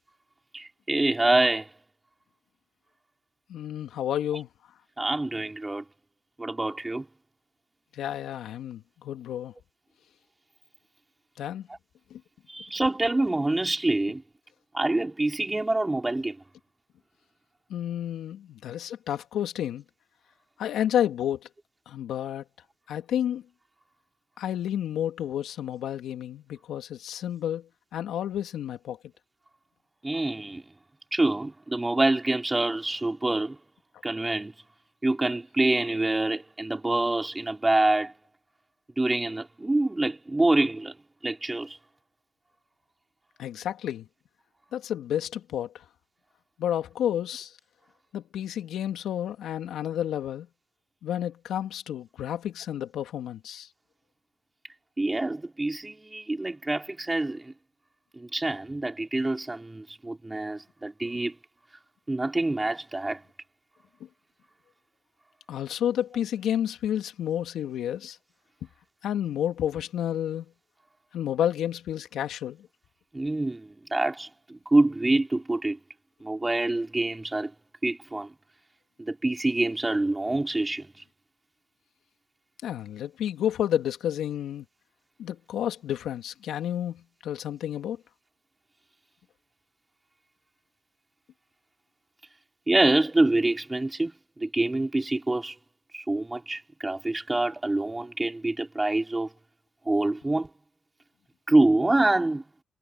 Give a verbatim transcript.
Hey, hi. Mm, how are you? I'm doing good. What about you? Yeah, yeah, I'm good, bro. Then, So tell me honestly, are you a P C gamer or mobile gamer? mm, that is a tough question. I enjoy both, but I think I lean more towards the mobile gaming because it's simple and always in my pocket. Hmm. True, the mobile games are super convenient. You can play anywhere in the bus, in a bed, during in the mm, like boring le- lectures. Exactly. That's the best part. But of course, the P C games are an another level when it comes to graphics and the performance. Yes, the P C like graphics has in- insane the details and smoothness, the deep. Nothing match that. Also, the P C games feels more serious and more professional, and mobile games feels casual. Mm, that's a good way to put it. Mobile games are quick fun. The P C games are long sessions. Yeah, let me go for the discussing the cost difference. Can you tell something about? Yes, they're very expensive. The gaming P C costs so much. Graphics card alone can be the price of whole phone. True, and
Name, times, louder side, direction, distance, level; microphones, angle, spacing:
voice 1, 0.5-1.7 5.0-5.8 6.4-7.1 12.5-14.2 14.7-16.4 30.0-30.6 31.1-33.6 34.0-34.5 35.0-38.1 39.0-40.9 41.2-41.8 55.0-57.5 58.1-61.3 62.1-63.2 73.1-75.8 76.2-77.5 77.8-78.3 79.0-80.9 92.7-95.6 95.9-99.3 99.9-100.5 101.5-102.4, right 2 dB, 15° right, 4.0 m, -26 dB
voice 2, 3.5-4.5 7.9-9.5 11.4-11.7 12.1-12.2 17.7-19.8 20.6-21.5 21.9-22.4 22.9-23.4 24.4-27.7 27.9-29.0 43.4-44.1 44.7-45.7 46.6-47.5 48.1-50.5 51.0-53.7 65.5-68.2 69.0-70.4 71.1-72.7 82.6-84.7 85.2-88.0, left 10 dB, 75° left, 2.8 m, -30 dB
cardioid pair, 90°, 0 cm